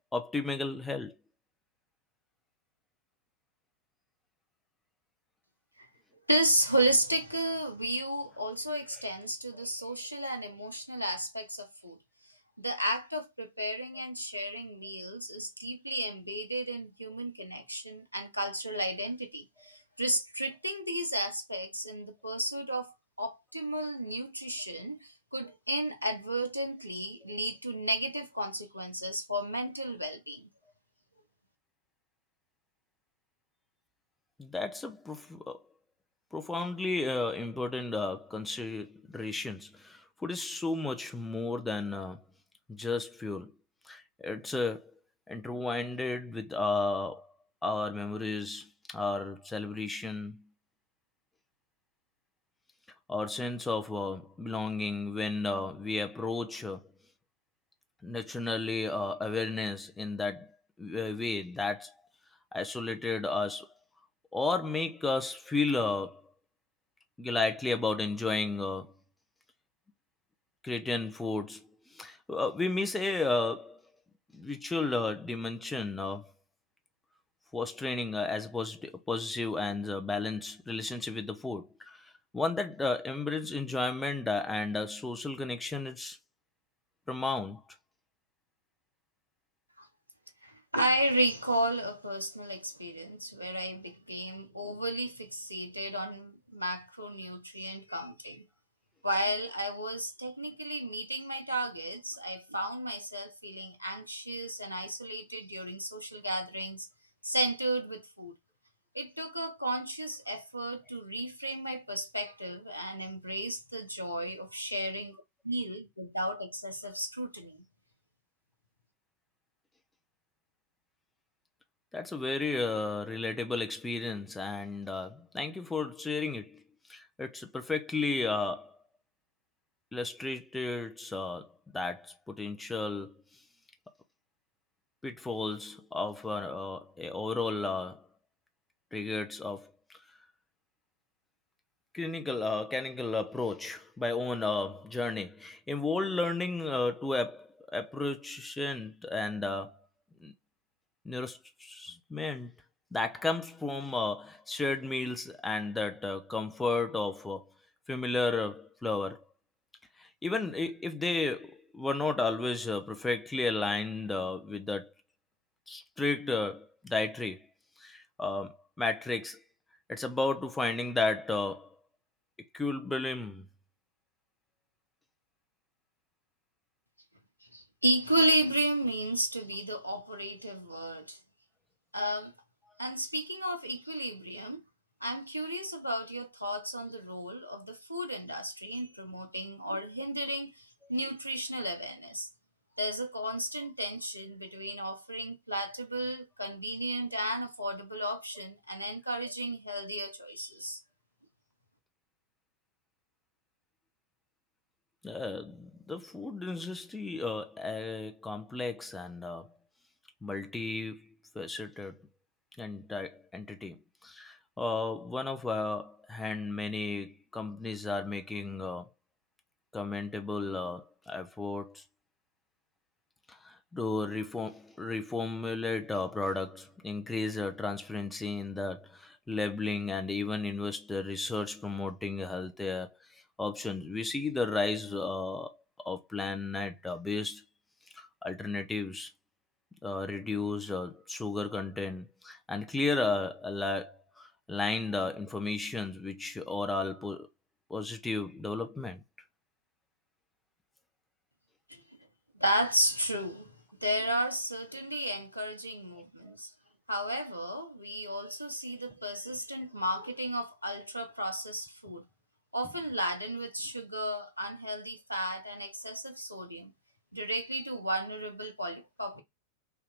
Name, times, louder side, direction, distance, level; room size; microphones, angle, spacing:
voice 1, 0.1-1.1 34.4-35.6 36.3-42.2 42.7-43.5 43.9-44.9 45.3-47.3 47.6-50.4 53.1-56.9 58.0-60.5 60.8-61.9 62.5-63.7 64.3-66.2 67.2-68.9 70.6-71.7 71.9-73.8 74.3-76.3 77.5-86.2 87.1-87.6 121.9-126.6 126.9-128.7 129.9-133.1 135.0-138.0 138.9-139.7 141.9-149.8 150.2-150.3 151.0-152.5 152.9-157.4 157.9-159.2 160.0-164.9 165.7-167.5 167.8-169.4 169.9-171.7 172.5-173.5 205.0-209.5 210.2-211.1 211.3-212.0 212.6-218.9 219.7-221.8 223.3-232.9 233.4-235.5 235.8-237.4 237.9-239.1 239.8-247.3 247.7-249.0 256.3-256.4, left 3 dB, 10° left, 0.8 m, -33 dB
voice 2, 6.3-12.0 12.6-30.5 89.8-89.9 90.4-98.4 99.0-106.9 107.2-108.3 108.9-115.2 115.4-117.6 177.5-181.2 181.9-182.3 182.8-184.6 185.0-192.3 192.8-200.8 251.7-251.8 252.4-253.5 253.8-256.5 256.9-262.1 262.5-266.7 267.1-269.2, right 1 dB, 90° left, 0.8 m, -33 dB
3.4 x 2.8 x 3.9 m
figure-of-eight pair, 90°, 0 cm